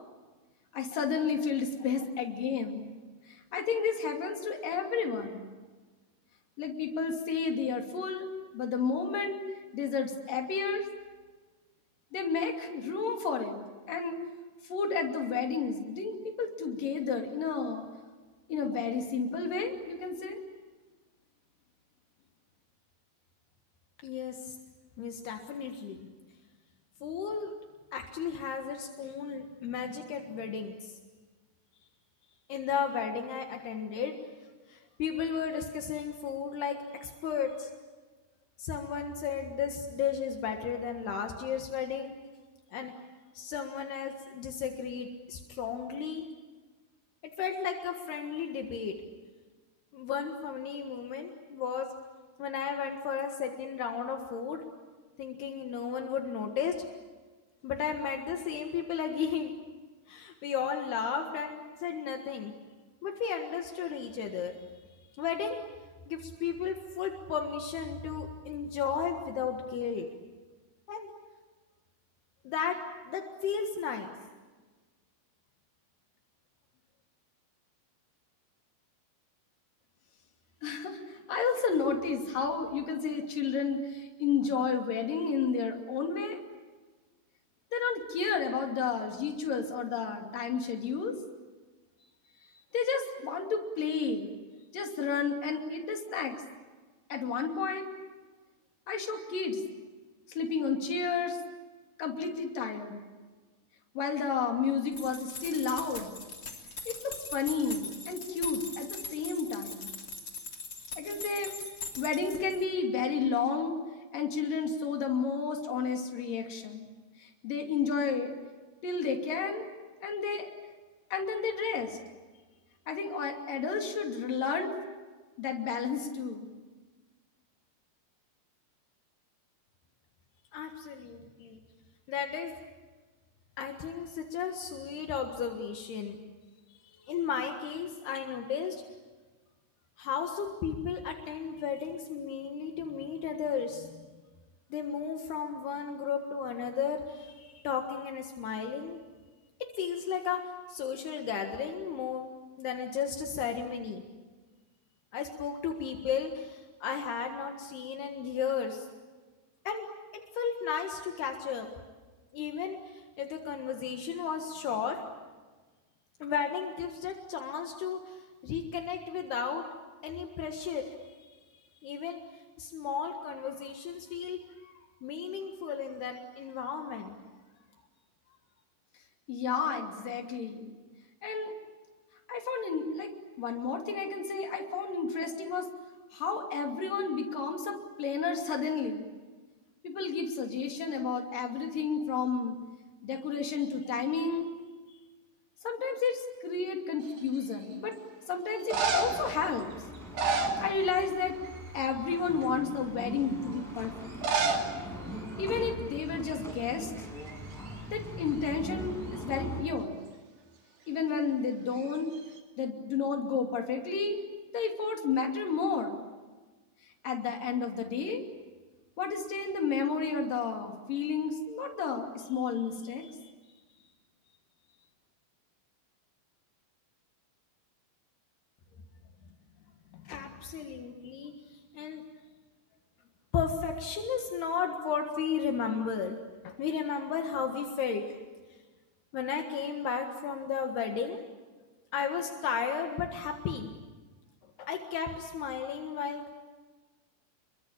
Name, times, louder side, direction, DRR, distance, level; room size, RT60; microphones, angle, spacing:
voice 1, 0.7-2.8 3.3-5.4 6.6-8.3 8.5-9.4 9.7-10.9 12.1-13.6 13.9-14.2 14.6-17.9 18.5-20.4 80.6-86.4 87.7-91.2 92.7-94.3 94.7-96.4 97.1-97.9 98.9-99.6 100.3-101.4 102.0-103.0 104.0-106.1 106.9-109.9 111.0-111.5 112.0-113.8 114.1-116.8 117.2-118.4 118.8-119.7 120.0-120.5 121.1-122.0 122.9-124.8 125.4-126.5 179.3-180.7 181.2-181.5 182.3-183.1 183.4-185.7 186.1-189.1 189.8-192.6 193.0-194.5 195.6-198.0 198.3-199.7 200.6-201.4 201.7-203.9 205.4-206.9 207.9-210.0 210.9-212.1 212.6-214.2 214.5-216.0 217.0-218.2 219.0-223.1, left 5 dB, 60° left, 3 dB, 4.3 m, -31 dB
voice 2, 24.0-24.5 25.0-26.1 27.0-27.6 27.9-31.0 32.5-34.2 34.7-37.7 38.6-42.2 42.7-42.9 43.4-46.3 47.4-48.9 49.9-51.9 52.4-54.6 55.2-56.8 57.6-59.5 60.1-62.5 63.0-64.5 65.1-65.6 66.1-70.1 70.9-71.1 72.5-72.8 73.1-74.2 130.5-131.6 132.1-132.6 133.6-136.2 136.9-138.8 140.0-144.1 144.7-149.0 149.6-150.4 150.7-152.3 152.6-154.0 155.1-158.9 159.7-159.9 160.1-161.7 162.3-165.0 166.2-169.6 170.0-171.4 171.8-172.2 172.6-174.7 175.0-177.2 229.9-232.0 233.3-236.2 236.4-238.0 239.1-241.2 241.9-243.7 244.6-246.3, left 7 dB, 80° left, 4 dB, 3.7 m, -34 dB
sound 1, 104.9-112.7, left 4 dB, 35° left, 3.6 m, -41 dB
sound 2, 197.0-197.5 198.5-199.3 199.9-201.2 201.4-201.8 202.4-202.5 204.1-204.7 205.0-205.1 205.2-205.3 206.1-206.3 206.6-207.8 211.8-212.4, right 4 dB, 85° right, 5.2 m, -31 dB
sound 3, 198.7-209.6, equal, ahead, 7.4 m, -42 dB
30.0 x 23.0 x 8.7 m, 1.3 s
omnidirectional pair, 4.6 m